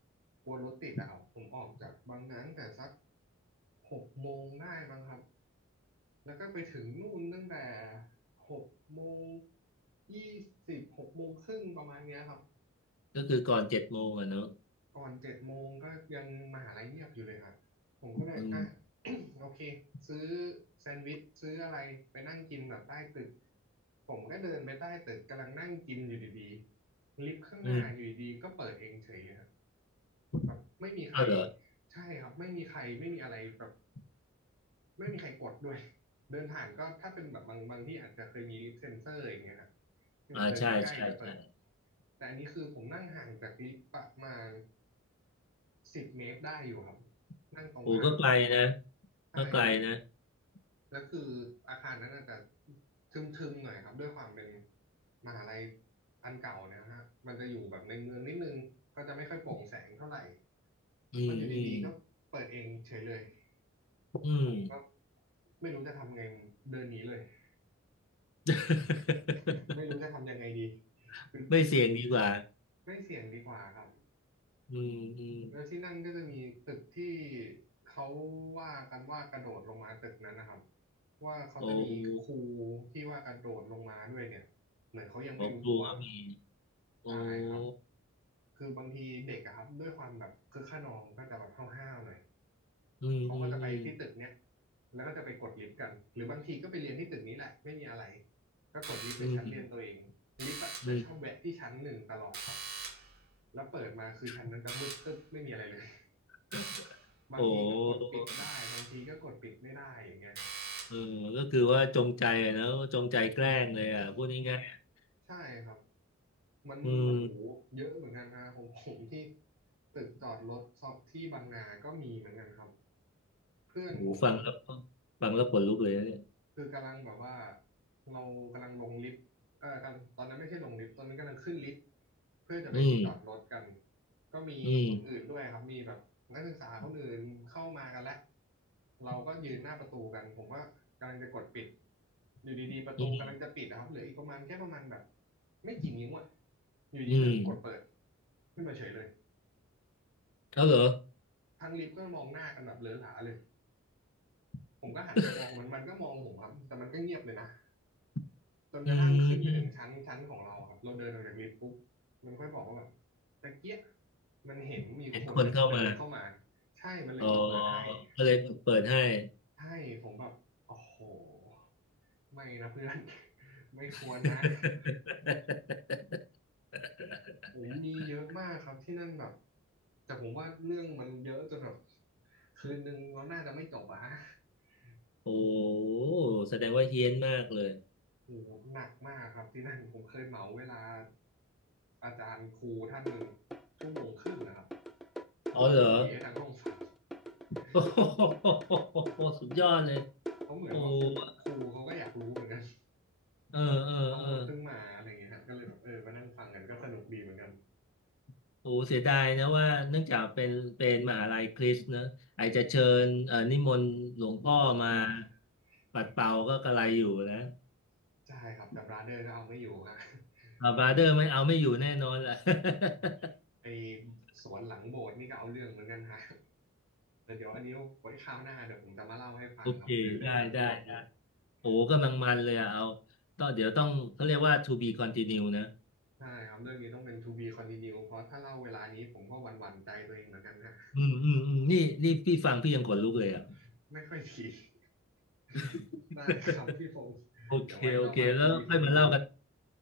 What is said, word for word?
กลัวรถติดอะครับผมออกจากบางนาตั้งแต่สักหกโมงได้มั้งครับแล้วก็ไปถึงนู่นตั้งแต่หกโมงยี่สิบหกโมงครึ่งประมาณเนี้ยครับก็คือก่อนเจ็ดโมงอะเนอะก่อนเจ็ดโมงก็ยังมหาลัยเงียบอยู่เลยครับผมก็เลยอ่ะโอเคซื้อแซนด์วิชซื้ออะไรไปนั่งกินแบบใต้ตึกผมก็เดินไปใต้ตึกกำลังนั่งกินอยู่ดีๆลิฟต์ข้างหน้าอยู่ดีๆก็เปิดเองเฉยครับแบบไม่มีใครใช่ครับไม่มีใครไม่มีอะไรแบบไม่มีใครกดด้วยเดินผ่านก็ถ้าเป็นแบบบางบางที่อาจจะเคยมีลิฟต์เซนเซอร์อย่างเงี้ยครับอ่าใช่ใช่ใช่แต่อันนี้คือผมนั่งห่างจากลิฟต์ประมาณสิบเมตรได้อยู่ครับนั่งตรงนั้นก็ไกลนะก็ไกลนะแล้วคืออาคารนั้นอาจจะทึมๆหน่อยครับด้วยความเป็นมหาลัยอันเก่าเนี่ยฮะมันจะอยู่แบบในเมืองนิดนึงก็จะไม่ค่อยโปร่งแสงเท่าไหร่มันอยู่ดีๆก็เปิดเองเฉยเลยอืมก็ไม่รู้จะทำไงเดินหนีเลยไม่รู้จะทำยังไงดีไม่เสี่ยงดีกว่าไม่เสี่ยงดีกว่าครับอืมอืมแล้วที่นั่นก็จะมีตึกที่เขาว่ากันว่ากระโดดลงมาตึกนั้นนะครับว่าเขาจะมีครูที่ว่ากระโดดลงมาด้วยเนี่ยเหมือนเขายังไม่รู้ตัวใช่ครับคือบางทีเด็กอะครับด้วยความแบบคือข้านองก็จะแบบห้าวๆหน่อยเขาก็จะไปที่ตึกเนี้ยแล้วก็จะไปกดลิฟต์กันหรือบางทีก็ไปเรียนที่ตึกนี้แหละไม่มีอะไรก็กดลิฟต์ไปชั้นเรียนตัวเองลิฟต์จะชอบแวะที่ชั้นหนึ่งตลอดครับแล้วเปิดมาคือชั้นนั้นจะมืดตึ๊บไม่มีอะไรเลยบางทีก็กดปิดได้บางทีก็กดปิดไม่ได้อย่างเงี้ยเออก็คือว่าจงใจนะจงใจแกล้งเลยอ่ะพูดง่ายๆใช่ครับมันโอ้โหเยอะเหมือนกันนะผมผมที่ตึกจอดรถซอฟที่บางนาก็มีเหมือนกันครับเพื่อนหูฟังแล้วฟังแล้วขนลุกเลยเนี่ยคือกำลังแบบว่าเรากำลังลงลิฟต์เออตอนนั้นไม่ใช่ลงลิฟต์ตอนนั้นกำลังขึ้นลิฟต์เพื่อจะไปจอดรถกันก็มีคนอื่นด้วยครับมีแบบนักศึกษาคนอื่นเข้ามากันแล้วเราก็ยืนหน้าประตูกันผมว่ากำลังจะกดปิดอยู่ดีๆประตูกำลังจะปิดนะครับเหลืออีกประมาณแค่ประมาณแบบไม่กี่นิ้วอ่ะอยู่ดีๆกดเปิดขึ้นมาเฉยเลยเขาเหรอทางลิฟต์ก็มองหน้ากันแบบเลอะหลาเลยผมก็หันไปมองมันมันก็มองผมครับแต่มันก็เงียบเลยนะจนกระทั่งขึ้นไปถึงชั้นชั้นของเราครับเราเดินออกจากลิฟต์ปุ๊บมันค่อยบอกว่าแบบตะเกียบมันเห็นมีคนเข้ามาเข้ามาใช่มันเลยเปิดให้ก็เลยเปิดให้ใช่ผมแบบโอ้โหไม่นะเพื่อนไม่ควรนะผมมีเยอะมากครับที่นั่นแบบแต่ผมว่าเรื่องมันเยอะจนแบบคืนนึงเราน่าจะไม่จบอะฮะโอ้แสดงว่าเฮี้ยนมากเลยโอ้หนักมากครับที่นั่นผมเคยเหมาเวลาอาจารย์ครูท่านหนึ่งชั่วโมงครึ่งนะครับอ๋อเหรอเสียทั้งห้องโอ้โหสุดยอดเลยเขาเหมือนว่าครูเขาก็อยากรู้เหมือนกันเออเออเออซึ่งมาอะไรอย่างเงี้ยก็เลยแบบเออมานั่งฟังกันก็สนุกดีเหมือนกันโอ้เสียดายนะว่าเนื่องจากเป็นเป็นมหาลัยคริสต์นะอาจจะเชิญเอ่อนิมนต์หลวงพ่อมาปัดเป่าก็กระไรอยู่นะใช่ครับแต่บราเดอร์ก็เอาไม่อยู่ครับอ่าบราเดอร์ไม่เอาไม่อยู่แน่นอนแหละไอสวนหลังโบสถ์นี่ก็เอาเรื่องเหมือนกันฮะแต่เดี๋ยวอันนี้ไว้คราวหน้าเดี๋ยวผมจะมาเล่าให้ฟังโอเคได้ได้ได้โอ้กำลังมันเลยอ่ะเอาต้องเดี๋ยวต้องเขาเรียกว่า to be continue นะใช่ครับเรื่องนี้ต้องเป็น to be continue เพราะถ้าเล่าเวลานี้ผมก็หวั่นๆใจตัวเองเหมือนกันนะอืมอืมอืมนี่นี่พี่ฟังพี่ยังขนลุกเลยอ่ะไม่ค่อยดีได้ครับพี่พงศ์โอเคโอเคแล้วค่อยมาเล่ากัน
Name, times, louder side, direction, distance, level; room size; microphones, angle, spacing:
voice 1, 0.4-2.9 3.8-5.3 6.2-8.1 8.4-9.4 10.1-12.4 14.9-17.6 18.0-18.8 19.0-23.3 24.1-26.6 27.2-29.4 30.5-31.5 31.9-33.7 35.0-35.9 36.3-39.7 40.3-41.3 42.2-44.6 45.8-47.1 47.5-48.3 49.3-49.8 50.9-52.8 53.1-54.6 55.2-55.7 56.2-58.7 58.9-60.4 61.3-62.0 62.3-63.4 64.4-64.8 65.6-67.5 68.9-69.0 69.5-71.5 71.8-71.9 72.9-74.0 75.5-77.6 77.8-80.6 81.2-84.4 84.9-86.0 87.1-87.7 88.5-92.2 93.3-94.3 94.9-98.2 98.7-100.1 100.4-102.6 103.5-106.1 107.3-110.5 113.9-114.1 115.3-115.8 116.6-119.3 119.9-122.7 123.7-124.5 126.6-127.6 128.1-129.2 129.6-131.8 132.5-133.8 134.3-136.0 136.3-138.2 139.0-140.7 141.0-141.7 142.4-145.0 145.6-146.2 146.9-147.8 148.6-149.1 151.6-153.4 154.8-157.6 158.7-161.8 162.2-162.9 163.4-163.9 164.4-166.4 166.8-168.1 169.6-170.3 170.7-171.7 172.3-174.6 177.5-179.4 180.1-181.8 182.3-184.4 184.7-184.9 188.3-191.1 192.0-193.3 193.8-194.7 195.5-196.9 197.2-197.8 200.5-202.8 204.1-207.6 214.6-215.2 215.7-215.8 218.3-220.6 223.6-226.4 227.3-231.0 236.2-240.9 243.9-244.7 245.5-245.8 246.1-249.2, equal, 80° right, 4.3 m, -44 dB
voice 2, 13.1-14.5 18.4-18.7 27.6-27.9 30.3-30.5 31.1-31.5 40.3-41.1 47.9-48.8 49.4-50.0 61.1-61.9 64.2-64.7 68.5-69.6 71.1-72.4 74.7-75.5 81.6-82.2 85.4-86.3 87.0-87.7 93.0-93.9 99.2-99.4 100.8-101.0 106.5-106.8 107.4-108.2 110.9-114.8 116.8-117.3 124.0-124.8 125.2-126.2 132.7-133.1 134.6-135.0 143.0-143.2 147.1-147.5 150.6-151.0 155.2-155.4 158.9-159.6 165.1-165.9 167.2-169.3 174.2-176.2 176.7-177.5 185.3-187.8 195.5-196.1 197.7-200.1 200.7-201.1 203.5-204.5 208.6-212.1 212.4-215.2 215.9-217.5 220.6-223.3 229.6-231.0 231.6-233.0 233.4-235.7 240.9-243.5 245.5-245.8 246.3-246.6 247.5-249.2, left 3 dB, 80° left, 1.1 m, -29 dB
sound 1, 98.8-99.5 100.4-101.0 102.3-103.2 104.7-105.2 106.5-107.0 108.3-109.1 110.4-111.1, right 5 dB, 50° right, 2.8 m, -43 dB
sound 2, 193.1-202.5, right 1 dB, ahead, 0.5 m, -42 dB
13.5 x 6.3 x 2.8 m
head